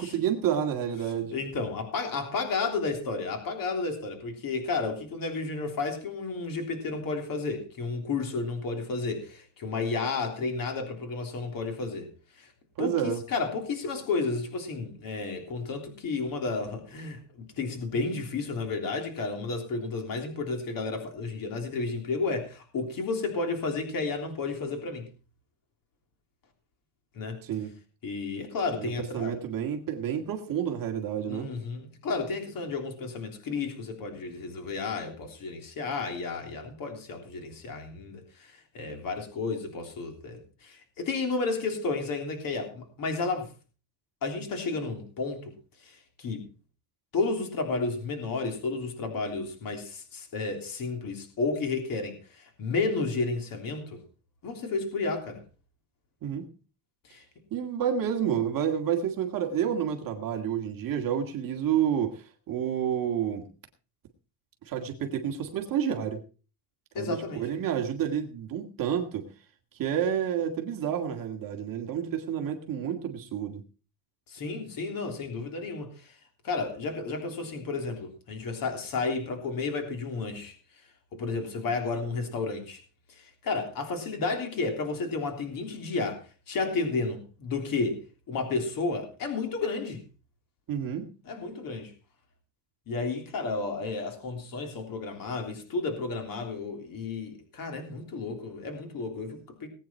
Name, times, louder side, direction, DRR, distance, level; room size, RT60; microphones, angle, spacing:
voice 1, 0.0-1.3 12.8-13.2 27.4-27.7 28.8-31.5 56.2-56.5 57.5-63.5 64.7-66.2 67.0-69.3 69.7-73.6 90.7-91.1, right 9 dB, 45° right, 3 dB, 2.0 m, -29 dB
voice 2, 1.3-12.1 12.4-12.5 12.8-25.1 27.1-27.4 28.0-29.3 31.3-43.5 44.2-45.5 45.8-46.5 47.1-54.0 54.4-55.4 57.0-57.2 66.9-67.5 74.3-76.2 76.4-80.5 81.1-82.8 83.1-86.2 86.5-88.0 88.3-90.0 91.2-91.9 92.9-99.7, left 3 dB, 45° left, 4 dB, 3.4 m, -32 dB
19.5 x 9.1 x 4.5 m, 0.35 s
cardioid pair, 175°, 48 cm